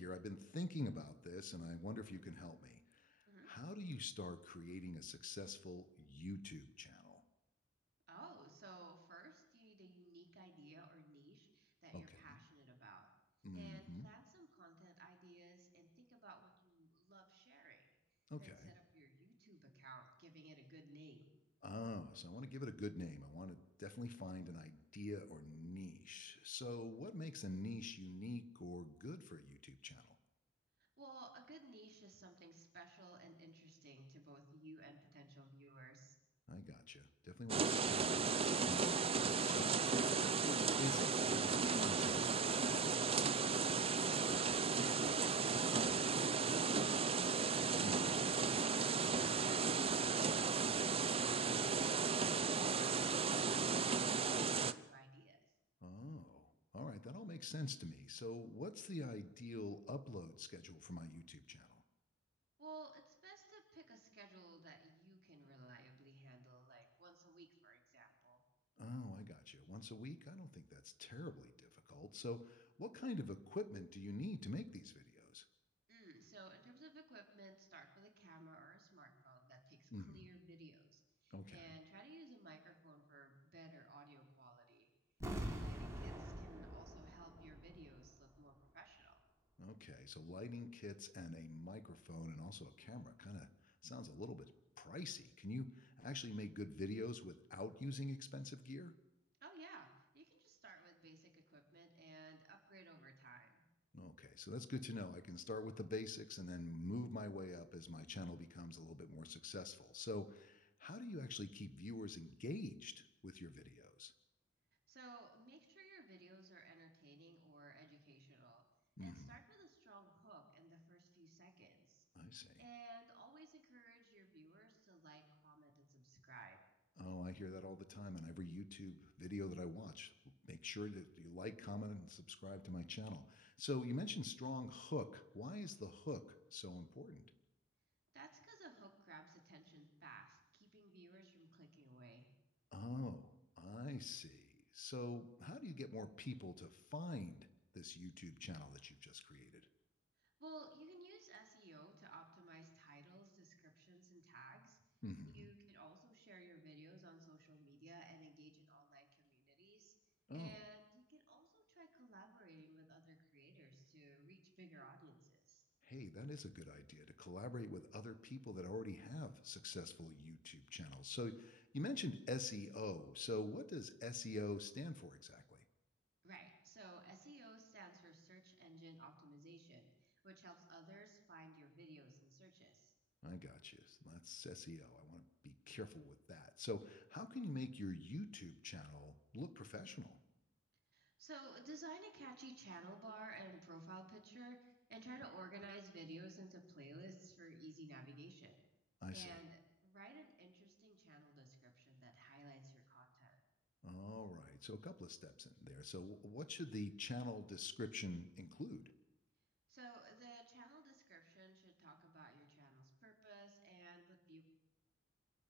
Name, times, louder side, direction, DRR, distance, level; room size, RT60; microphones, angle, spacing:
voice 1, 0.0-7.2 11.9-12.4 13.4-14.1 18.3-18.7 21.6-30.2 36.5-43.3 47.8-48.2 51.5-51.7 55.8-61.8 68.8-75.4 79.9-80.3 81.3-81.6 85.2-85.7 89.6-94.5 94.8-98.9 103.9-114.1 119.0-119.3 122.1-122.6 127.0-130.1 130.4-136.2 136.5-137.3 142.7-147.5 147.7-149.6 155.0-155.5 160.3-160.5 165.8-175.6 183.2-190.2 199.0-199.4 203.8-208.9, left 2 dB, 45° left, 13 dB, 1.2 m, -48 dB
voice 2, 8.1-13.1 13.5-17.9 18.4-21.3 31.0-36.2 51.7-52.1 52.4-55.5 62.6-68.4 75.9-84.9 85.5-89.2 99.4-103.6 114.9-118.6 119.0-122.0 122.6-126.6 138.1-142.3 150.2-154.8 155.3-159.9 160.3-165.6 176.2-182.9 190.9-198.6 199.1-203.4 209.7-214.4, right 2 dB, 55° right, 3 dB, 4.1 m, -58 dB
sound 1, 37.5-54.7, right 5 dB, 30° right, 0.8 m, -35 dB
sound 2, 85.2-88.1 88.4-88.5, equal, 15° right, 3.6 m, -46 dB
27.0 x 11.5 x 8.8 m, 0.89 s
head